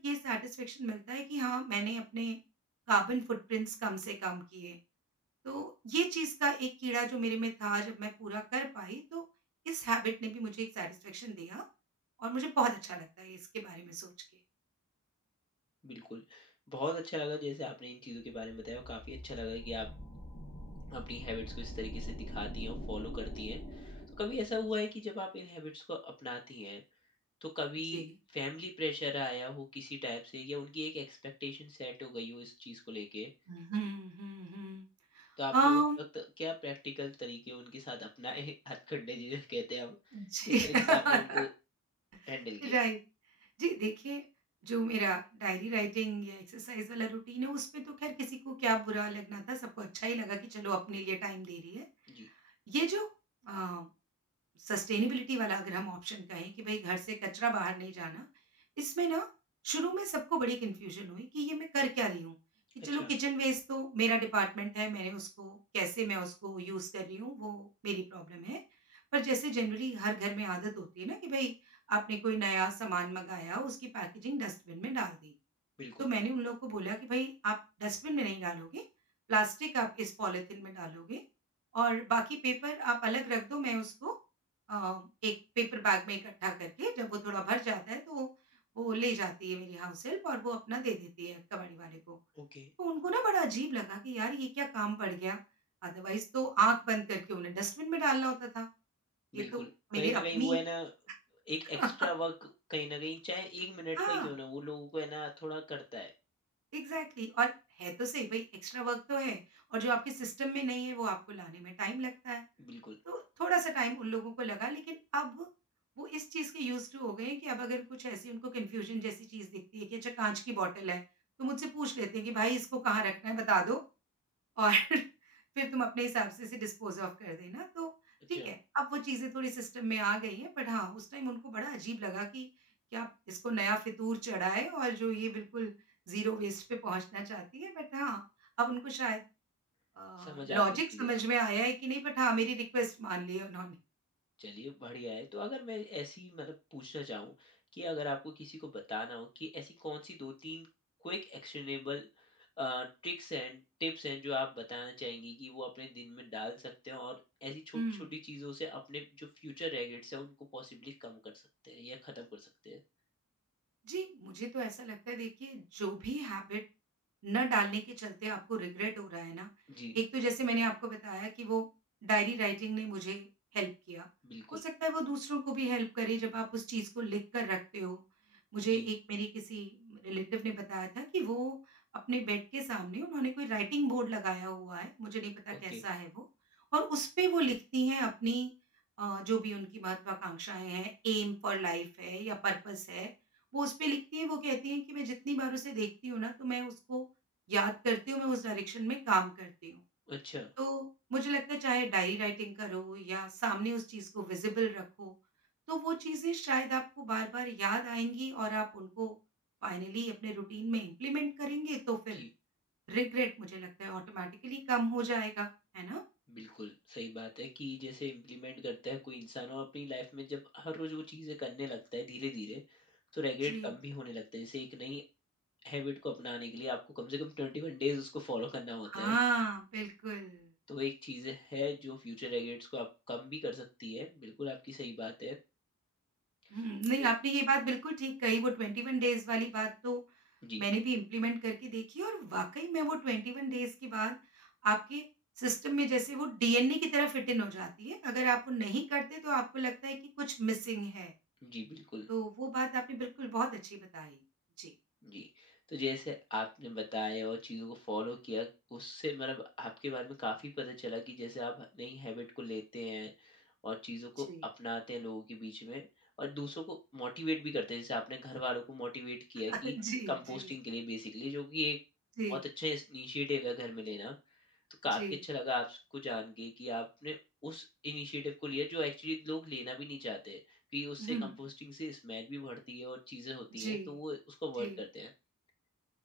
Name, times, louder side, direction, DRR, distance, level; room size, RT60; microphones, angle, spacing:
voice 1, 0.0-2.4 2.9-4.8 5.4-9.2 9.7-11.6 12.2-14.1 27.9-28.1 33.5-34.8 35.2-35.3 35.5-36.0 40.1-41.4 42.2-42.3 42.6-43.0 43.6-44.2 44.6-51.8 52.7-53.1 53.4-53.9 54.6-58.2 58.8-59.2 59.6-62.4 62.8-68.6 69.1-71.5 71.9-75.3 76.0-78.8 79.3-81.2 81.7-84.1 84.7-88.3 88.8-92.2 92.8-95.4 95.8-98.7 99.3-100.6 101.8-101.9 104.0-104.3 106.7-107.5 107.8-109.4 109.7-112.4 113.1-115.5 116.0-121.0 121.4-123.8 124.6-125.0 125.6-127.9 128.3-132.5 132.9-135.7 136.1-138.2 138.6-139.2 140.0-143.8 157.7-158.1 163.8-166.6 167.2-169.5 169.9-171.7 172.0-173.3 173.5-174.1 174.5-178.0 178.5-181.6 182.1-186.2 186.7-188.5 189.0-193.1 193.5-197.0 197.5-199.8 200.6-205.1 205.7-209.2 209.6-212.3 212.9-215.5 215.7-216.0 223.5-223.7 228.9-230.5 236.5-240.0 240.6-245.0 245.4-251.1 252.1-254.2 254.6-254.7 264.3-264.4 269.5-270.4 272.2-272.4 275.0-275.1 281.0-281.3 283.6-283.9 284.6-284.8, right 3 dB, 90° right, 4 dB, 0.6 m, -34 dB
voice 2, 15.8-19.9 20.9-26.8 27.4-28.0 28.3-33.3 35.4-35.8 36.4-40.2 40.6-41.5 42.3-42.8 52.1-52.3 62.8-63.1 75.8-76.1 92.4-92.7 99.3-100.9 101.5-102.3 102.7-106.1 112.6-113.0 128.3-128.5 140.3-140.6 140.9-141.1 144.4-150.7 151.0-161.3 161.6-162.8 169.7-170.0 174.2-174.6 178.7-178.9 185.5-185.8 200.1-200.5 212.1-212.3 216.3-222.8 223.1-225.0 225.6-229.2 230.7-235.4 236.4-236.7 237.0-237.1 240.4-240.6 251.4-252.1 255.0-264.3 264.6-265.9 266.2-269.7 270.1-271.8 272.3-274.2 274.8-285.1, left 2 dB, 25° left, 3 dB, 0.5 m, -40 dB
sound 1, 18.2-24.7, equal, 65° left, 0.8 m, -44 dB
3.5 x 2.1 x 2.4 m, 0.28 s
head